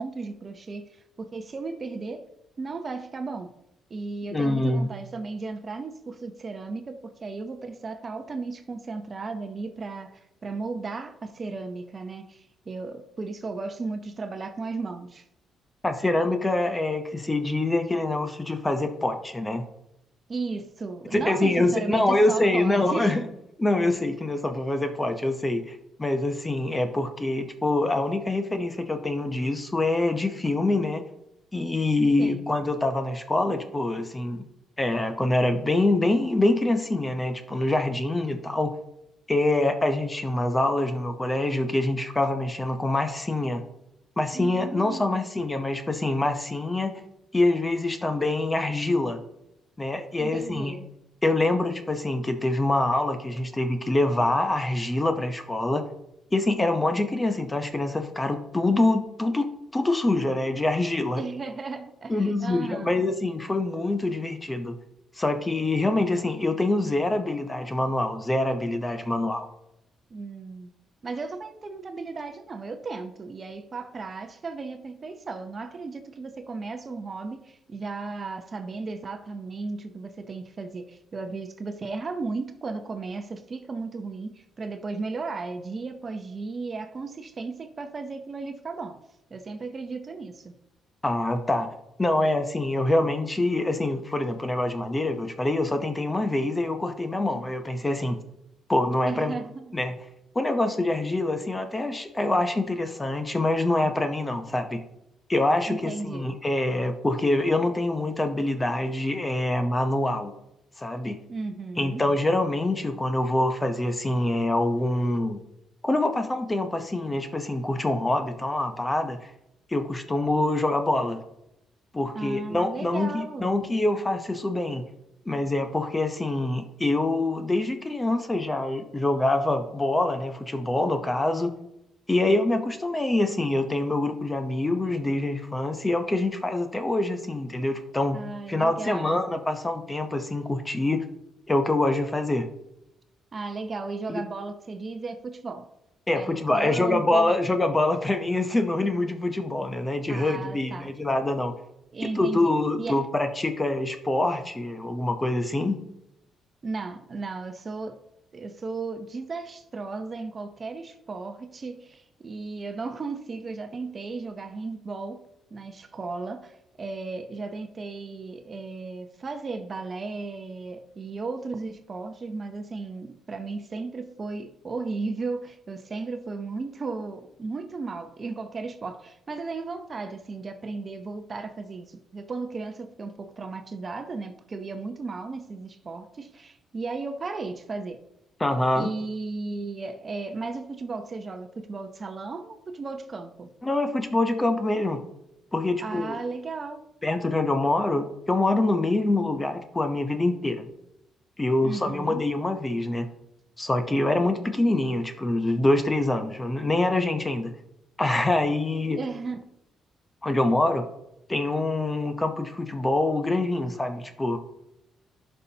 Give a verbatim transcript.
pontos de crochê, porque se eu me perder, não vai ficar bom. E eu tenho muita Hum, vontade também de entrar nesse curso de cerâmica, porque aí eu vou precisar estar altamente concentrada ali para para moldar a cerâmica, né? Eu, por isso que eu gosto muito de trabalhar com as mãos. a cerâmica é que se diz é aquele negócio de fazer pote, né? Isso, não Assim, eu sei, necessariamente não, é eu só sei, não, pote. não, eu sei que não é só pra fazer pote, eu sei. Mas assim, é porque, tipo, a única referência que eu tenho disso é de filme, né? E Sim. quando eu tava na escola, tipo, assim, é, quando eu era bem, bem, bem criancinha, né? Tipo, no jardim e tal, é, a gente tinha umas aulas no meu colégio que a gente ficava mexendo com massinha. Massinha, não só Hum, massinha, mas, tipo assim, massinha e às vezes também argila, né? E aí, assim, entendi. eu lembro, tipo assim, que teve uma aula que a gente teve que levar argila pra escola. E assim, era um monte de criança, então as crianças ficaram tudo, tudo, tudo suja, né? De argila. Tudo suja. Mas Aham. assim, foi muito divertido. Só que realmente, assim, eu tenho zero habilidade manual, zero habilidade manual. Hum. Mas eu também não tenho muita habilidade, não. Eu tento. E aí, com a prática, vem a perfeição. Eu não acredito que você comece um hobby já sabendo exatamente o que você tem que fazer. Eu acredito que você erra muito quando começa, fica muito ruim, para depois melhorar. É dia após dia, é a consistência que vai fazer aquilo ali ficar bom. Eu sempre acredito nisso. Ah, tá. Não, é assim, eu realmente, assim, por exemplo, o negócio de madeira que eu te falei, eu só tentei uma vez, aí eu cortei minha mão. Aí eu pensei assim, pô, não é pra mim, né? O negócio de argila, assim, eu até acho, eu acho interessante, mas não é pra mim não, sabe? Eu acho que, assim, Entendi. é porque eu não tenho muita habilidade é, manual, sabe? Então, Uhum. geralmente, quando eu vou fazer, assim, é, algum... Quando eu vou passar um tempo, assim, né? Tipo assim, curtir um hobby, então, uma parada, eu costumo jogar bola. Porque Ah, não, não que, legal. não que eu faça isso bem, mas é porque assim, eu desde criança já jogava bola, né, futebol no caso, e aí eu me acostumei, assim, eu tenho meu grupo de amigos desde a infância e é o que a gente faz até hoje, assim, entendeu? Tipo, então, Ai, final de legal. semana, passar um tempo assim, curtir, é o que eu gosto de fazer. Ah, legal. E jogar bola que você diz é futebol. É, É futebol. É jogar campo. bola, jogar bola pra mim é sinônimo de futebol, né? Não é de Ah, rugby, não é tá. de nada, não. E tu, Entendi. tu, E tu é- pratica esporte, alguma coisa assim? não, não, eu sou eu sou desastrosa em qualquer esporte e eu não consigo. Eu já tentei jogar handball na escola, é, já tentei é, fazer balé e outros esportes, mas assim, para mim sempre foi horrível. Eu sempre fui muito, muito mal em qualquer esporte. Mas eu tenho vontade, assim, de aprender, voltar a fazer isso. Porque quando criança eu fiquei um pouco traumatizada, né? Porque eu ia muito mal nesses esportes. E aí eu parei de fazer. Aham. E, é, mas o futebol que você joga, é futebol de salão ou futebol de campo? Não, é futebol de campo mesmo. Porque, Ah, tipo, legal. perto de onde eu moro, eu moro no mesmo lugar, tipo, a minha vida inteira. Eu só me mudei Uhum. uma vez, né? Só que eu era muito pequenininho, tipo, dois, três anos. Eu nem era gente ainda. Aí, onde eu moro, tem um campo de futebol grandinho, sabe? Tipo,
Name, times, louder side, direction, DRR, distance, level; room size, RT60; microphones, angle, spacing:
voice 1, 0.0-2.2 2.6-3.5 3.9-15.2 20.3-23.3 32.2-32.4 44.3-45.3 50.2-50.9 61.2-63.0 70.1-70.7 71.0-89.0 89.3-90.5 99.1-99.8 105.7-106.3 111.3-112.0 122.1-123.5 138.1-139.2 143.3-145.7 146.1-147.4 150.1-150.9 151.9-152.5 152.8-153.0 156.6-158.0 158.3-165.2 165.5-188.0 188.7-193.5 195.8-196.8 201.6-202.2 208.9-209.4, right 3 dB, 40° right, 7 dB, 0.7 m, -35 dB
voice 2, 4.3-4.9 15.8-19.7 21.1-23.2 23.6-31.0 31.5-34.4 34.8-38.7 39.3-43.6 44.2-47.0 47.3-49.2 49.8-50.8 51.2-55.8 56.3-59.5 59.7-61.2 62.1-64.8 65.2-69.5 91.0-91.7 92.0-98.2 98.7-99.3 99.7-99.9 100.3-104.8 105.3-110.3 110.8-111.2 111.8-115.4 115.8-119.3 119.7-121.2 121.9-124.9 125.3-131.5 132.1-138.2 138.5-141.0 141.5-142.5 144.1-144.2 146.1-151.5 152.0-155.8 188.4-188.9 193.6-195.0 195.5-196.2 197.0-200.7 201.4-203.1 203.6-207.5 208.0-209.0 210.2-210.9 211.3-214.4, left 2 dB, 15° left, 7 dB, 0.8 m, -25 dB
11.0 x 5.5 x 2.8 m, 0.85 s
cardioid pair, 90°, 0 cm